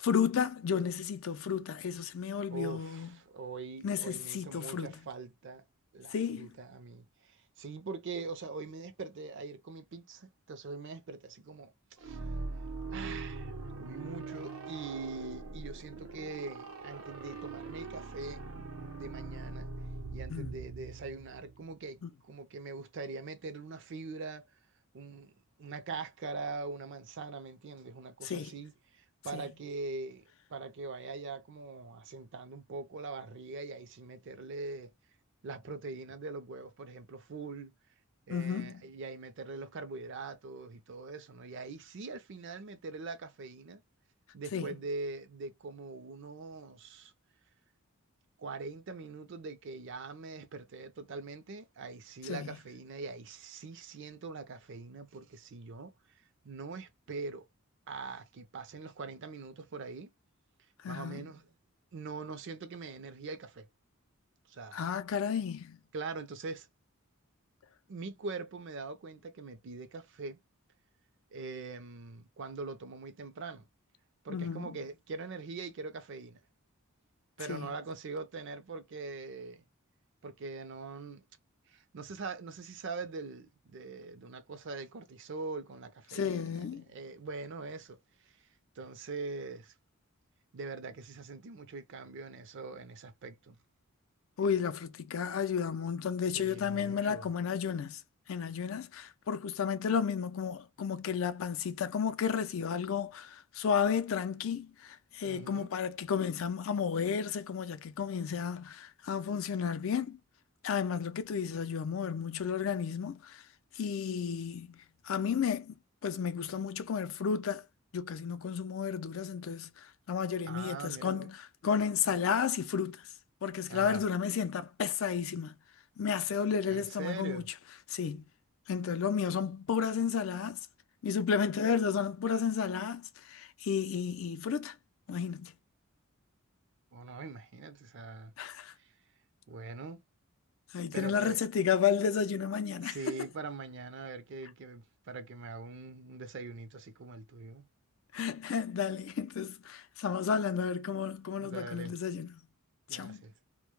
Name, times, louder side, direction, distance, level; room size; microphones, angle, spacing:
voice 1, 0.0-3.1 3.8-4.9 6.1-6.5 20.3-20.6 22.0-22.1 28.2-28.5 29.3-29.4 38.3-38.8 44.5-44.8 52.2-52.5 60.8-61.3 64.7-65.8 74.3-74.8 77.5-77.7 86.1-86.8 94.4-98.0 98.3-110.2 110.6-113.4 113.7-115.8 116.0-117.6 117.9-123.1 123.4-125.6 126.0-127.4 127.9-128.2 128.7-130.6 131.0-134.8 135.1-135.5 138.4-138.7 140.7-143.0 148.1-152.4 152.9-153.2, left 7 dB, 65° left, 0.4 m, -32 dB
voice 2, 2.5-5.6 5.9-11.7 12.0-12.3 12.9-18.4 18.8-19.7 20.1-24.5 24.9-25.3 25.6-30.2 30.5-34.9 35.4-37.7 38.3-43.8 44.3-47.1 48.4-55.9 56.4-57.5 57.9-60.1 60.9-61.4 61.9-63.7 64.5-64.8 65.9-66.7 67.9-70.4 71.3-73.6 74.2-76.4 77.4-79.6 80.2-81.2 81.7-88.0 88.3-88.4 88.8-89.7 90.5-93.6 96.3-97.3 105.2-105.7 120.5-121.3 123.7-124.0 126.7-127.5 136.9-138.3 138.8-138.9 139.5-140.0 140.9-141.4 142.7-147.7 151.4-152.0 152.9-153.3, right 3 dB, 60° right, 0.5 m, -42 dB
sound 1, 12.0-21.7, right 3 dB, 85° right, 0.7 m, -42 dB
2.2 x 2.0 x 2.9 m
head